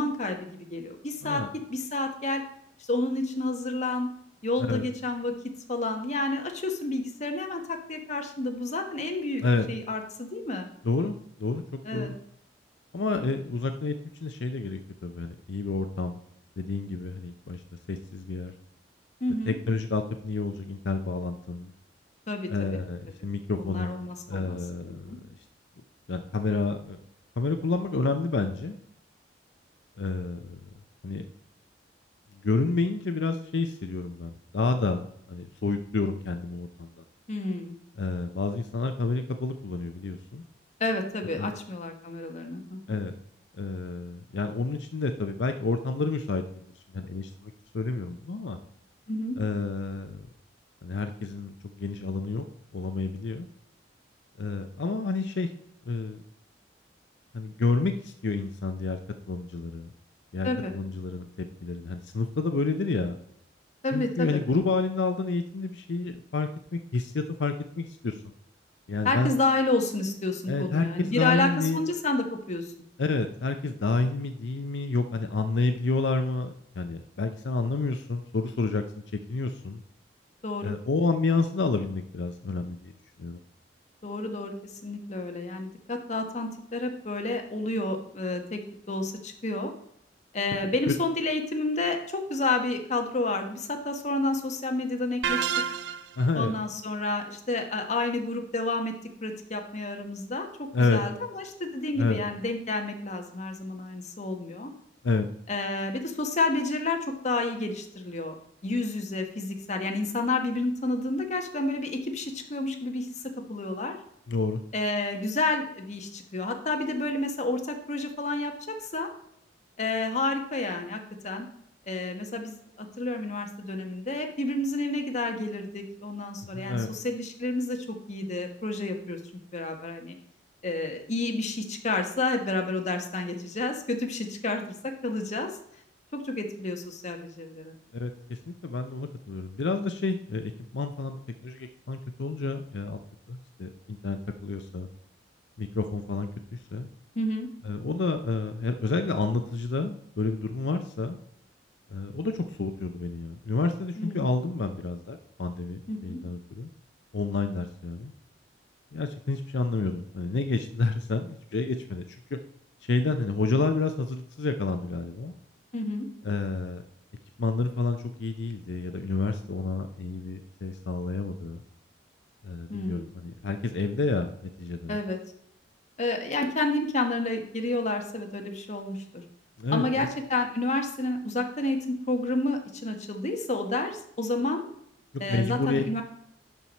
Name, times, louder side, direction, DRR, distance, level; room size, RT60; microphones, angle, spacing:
voice 1, 0.0-2.4 2.9-4.1 4.4-5.3 5.7-9.4 9.7-10.7 11.8-12.1 19.2-19.5 22.3-22.8 23.6-24.6 25.1-25.2 37.3-37.8 40.8-43.0 49.1-49.4 60.4-60.7 63.8-64.4 69.0-72.7 80.4-80.7 84.0-84.5 84.8-88.6 88.9-89.7 90.3-95.5 96.3-99.0 99.2-100.5 100.8-104.7 105.5-108.3 108.6-113.1 113.5-113.9 114.7-119.1 119.8-121.5 121.9-129.2 129.4-130.1 130.6-134.6 135.0-135.5 136.1-137.7 147.1-147.5 154.0-154.3 155.9-156.2 165.7-166.1 172.7-173.1 174.9-175.2 176.0-179.2 179.7-184.6 185.2-186.0, left 2 dB, 40° left, 4 dB, 1.2 m, -30 dB
voice 2, 10.8-11.6 11.9-12.2 12.9-14.0 14.2-16.2 16.6-17.6 17.9-18.5 19.5-21.7 22.5-25.2 26.1-27.0 27.4-28.8 30.0-30.6 31.0-31.2 32.4-35.0 35.3-36.9 38.0-40.4 41.4-41.5 42.9-43.2 43.6-46.6 46.9-48.6 49.4-50.3 50.8-52.4 52.7-53.5 54.4-55.5 55.9-56.2 57.3-59.0 59.3-59.9 60.3-63.2 63.9-68.2 68.9-69.3 70.5-71.8 73.0-78.8 79.3-79.8 80.6-82.9 83.2-83.4 90.6-90.9 96.2-96.5 100.7-101.0 102.0-102.2 105.0-105.3 114.3-114.6 126.5-126.9 137.9-141.2 141.4-143.0 143.3-144.9 145.6-146.9 147.6-151.2 151.9-156.7 157.1-158.1 158.9-162.0 162.3-162.4 162.9-165.3 166.2-166.8 167.4-171.6 172.4-175.0 179.6-180.1 185.3-186.0, left 3 dB, 80° left, 8 dB, 0.6 m, -29 dB
sound 1, 95.2-96.3, right 7 dB, 75° right, 0.4 m, -28 dB
11.5 x 4.7 x 4.1 m, 0.70 s
head